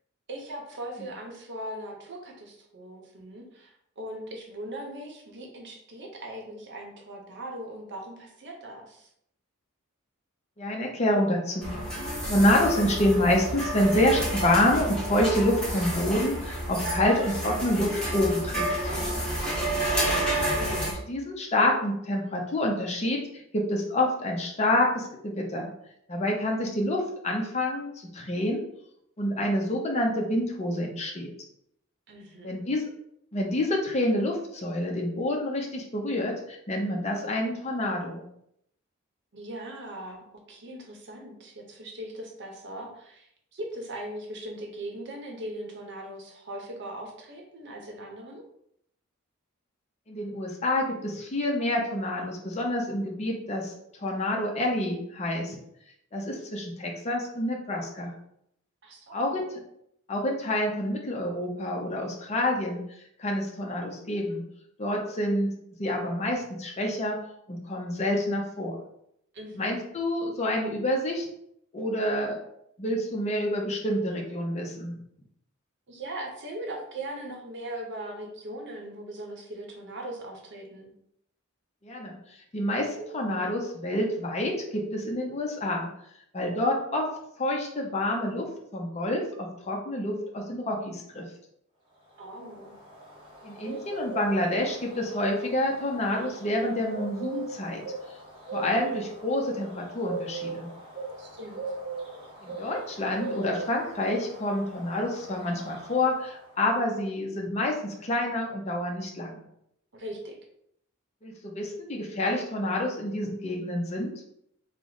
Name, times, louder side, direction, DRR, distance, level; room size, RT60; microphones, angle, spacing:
voice 1, 0.3-9.1 19.5-20.1 32.1-32.6 39.3-48.4 58.8-59.3 69.3-69.8 75.9-80.9 92.2-92.8 101.2-101.7 109.9-110.4, right 1 dB, 60° right, 1 dB, 0.7 m, -40 dB
voice 2, 10.6-11.7 12.3-18.8 20.8-23.2 23.5-25.7 26.1-28.6 29.2-31.3 32.4-32.8 33.3-38.2 50.1-53.7 54.0-55.6 56.1-58.1 59.1-59.4 60.1-62.8 63.2-64.4 64.8-65.5 65.8-67.2 67.5-68.8 69.5-71.3 71.7-72.4 72.8-74.9 81.8-82.2 82.5-85.9 86.3-87.1 87.4-88.5 88.7-91.2 93.4-97.8 98.5-100.7 102.4-109.4 111.2-114.1, left 1 dB, 35° left, 0 dB, 0.6 m, -27 dB
sound 1, 11.6-20.9, right 1 dB, 5° left, 1.0 m, -30 dB
Bird, 92.0-106.7, right 3 dB, 25° right, 0.9 m, -40 dB
3.2 x 2.0 x 3.8 m, 0.74 s
head